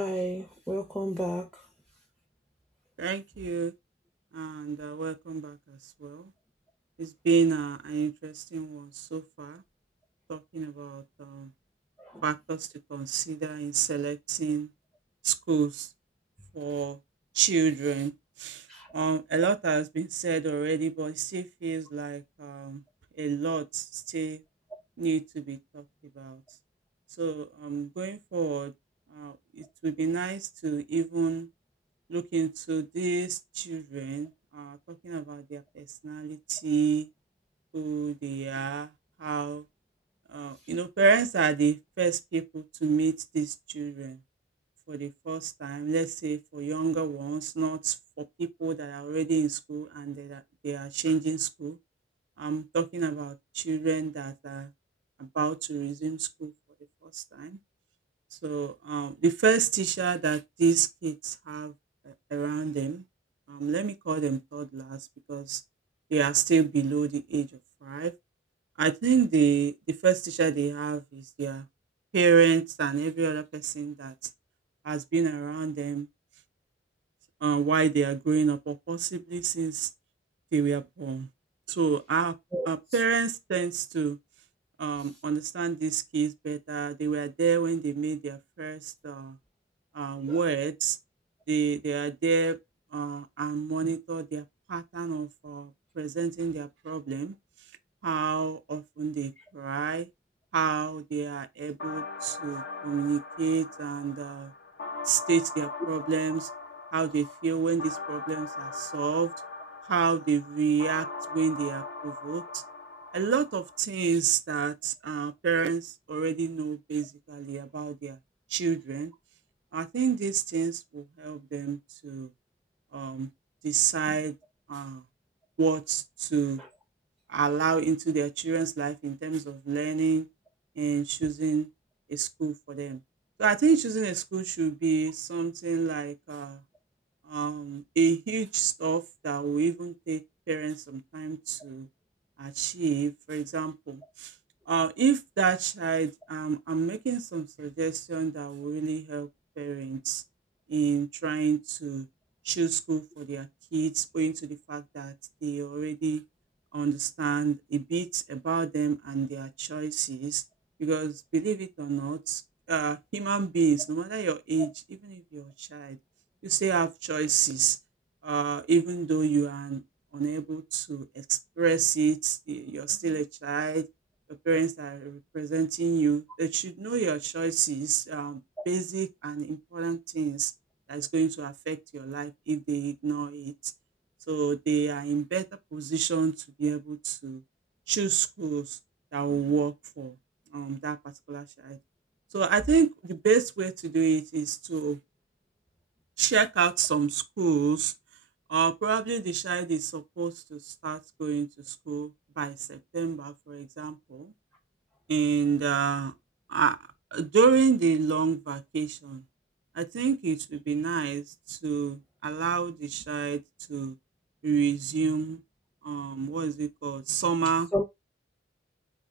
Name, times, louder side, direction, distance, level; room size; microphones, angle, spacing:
voice 1, 0.0-1.6 12.0-12.2 18.7-18.9 82.5-82.7 90.3-90.4 217.7-217.8, equal, ahead, 0.5 m, -31 dB
voice 2, 3.0-3.7 4.3-6.3 7.0-9.6 10.3-11.5 12.2-14.7 15.2-15.9 16.5-17.0 17.4-18.1 18.4-18.6 18.9-22.8 23.2-24.4 25.0-25.8 26.2-26.4 27.2-28.7 29.1-31.5 32.1-34.8 35.0-37.1 37.7-38.9 39.2-39.6 40.3-44.2 44.9-51.8 52.4-54.7 55.2-56.5 57.1-57.6 58.4-61.7 62.1-63.0 63.5-65.0 65.3-65.6 66.1-67.5 67.8-68.1 68.8-71.7 72.1-74.1 74.8-76.1 77.4-79.9 80.5-81.3 81.7-82.3 82.7-84.2 84.8-89.4 89.9-91.0 91.5-92.6 92.9-94.4 94.7-97.4 98.0-100.1 100.5-104.5 105.1-106.5 106.9-109.3 109.9-112.6 113.1-118.2 118.5-119.1 119.7-121.8 122.0-122.3 122.9-123.3 123.6-124.3 124.7-125.0 125.6-126.6 127.3-130.3 130.8-131.7 132.1-133.0 133.4-136.6 137.3-141.9 142.4-144.3 144.7-149.3 149.6-150.2 150.7-152.1 152.5-155.1 155.4-156.2 156.7-160.4 160.8-162.4 162.7-166.0 166.4-167.8 168.2-169.8 170.1-173.9 174.5-178.4 178.7-180.5 180.9-183.5 184.3-187.4 187.9-188.8 189.1-190.2 190.5-191.0 191.3-191.8 192.3-195.0 196.2-197.9 198.5-201.5 201.9-202.1 202.4-204.3 205.1-206.1 206.5-206.8 207.1-209.2 209.8-211.2 211.5-213.4 213.7-214.0 214.4-215.4 215.8-217.7, right 6 dB, 70° right, 0.4 m, -28 dB
sound 1, 101.8-113.8, left 3 dB, 60° left, 0.7 m, -40 dB
4.6 x 2.1 x 3.5 m
head